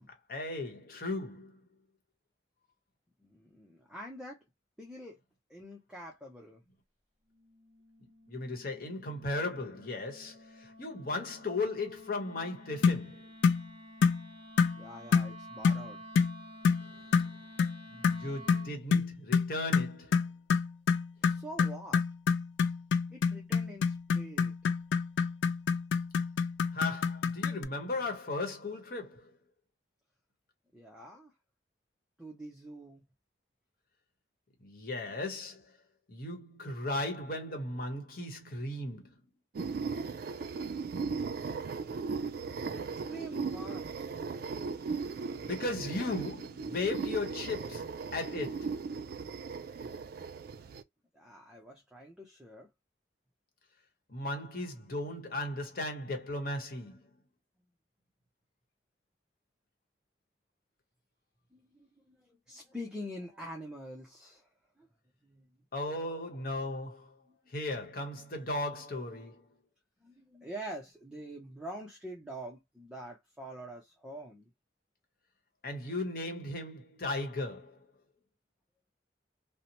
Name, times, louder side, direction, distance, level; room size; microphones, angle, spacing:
voice 1, 0.3-1.5 8.3-13.3 16.8-17.0 17.9-20.2 26.7-29.3 34.6-35.7 36.1-39.2 45.4-47.8 48.1-48.8 54.1-57.1 65.7-67.2 67.5-69.5 75.6-77.8, left 2 dB, 50° left, 1.0 m, -36 dB
voice 2, 3.2-4.4 4.8-5.2 5.5-6.6 14.7-16.0 21.2-22.0 23.1-24.5 30.7-31.3 32.2-33.0 42.6-43.9 51.1-52.7 61.5-64.5 64.8-64.9 65.2-65.5 67.3-67.4 68.2-68.3 70.0-74.5, equal, 5° right, 0.5 m, -45 dB
Wind instrument woodwind instrument, 7.3-18.8, equal, 40° right, 1.2 m, -51 dB
sound 1, 12.8-13.0 13.4-13.6 14.0-14.2 14.6-14.8 15.1-15.3 15.6-15.8 16.1-16.3 16.6-16.8 17.1-17.3 17.6-17.8 18.0-27.6, left 5 dB, 85° left, 0.3 m, -27 dB
sound 2, 39.5-50.8, right 4 dB, 55° right, 0.3 m, -37 dB
2.8 x 2.0 x 2.8 m
head